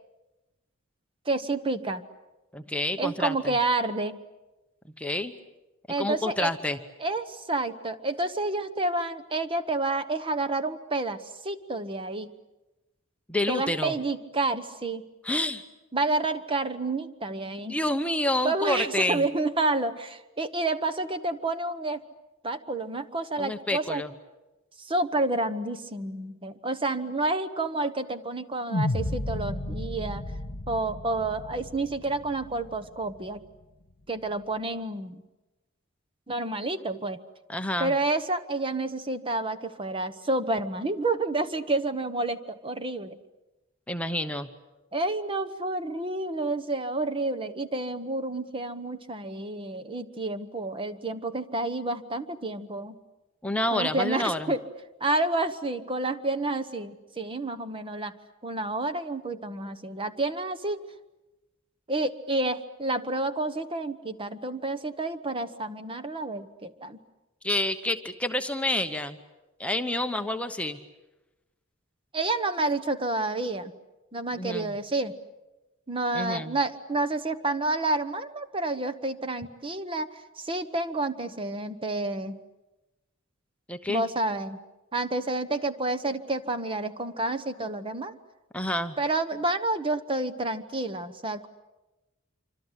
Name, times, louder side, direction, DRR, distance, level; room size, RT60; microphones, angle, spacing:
voice 1, 1.2-2.0 3.0-4.2 5.9-6.5 7.0-12.3 13.5-15.0 15.9-17.8 18.4-22.0 22.4-24.0 24.8-30.2 30.7-33.4 34.1-35.2 36.3-37.2 37.8-43.2 44.9-53.0 53.7-54.6 55.0-58.1 58.4-60.8 61.9-67.0 72.1-73.7 74.1-75.1 75.9-82.4 83.9-84.6 84.9-88.1 89.0-91.5, right 2 dB, 25° right, 11 dB, 1.0 m, -29 dB
voice 2, 2.5-3.5 5.0-5.3 6.0-6.8 13.3-13.9 15.2-15.6 17.7-19.2 23.4-24.1 37.5-37.9 43.9-44.5 53.4-54.5 67.4-69.2 69.6-70.8 74.3-74.7 76.1-76.6 83.7-84.0 88.5-89.0, left 1 dB, 5° left, 7 dB, 0.9 m, -28 dB
sound 1, 28.7-33.0, left 1 dB, 55° left, 1.7 m, -32 dB
26.0 x 25.5 x 8.2 m, 1.0 s
head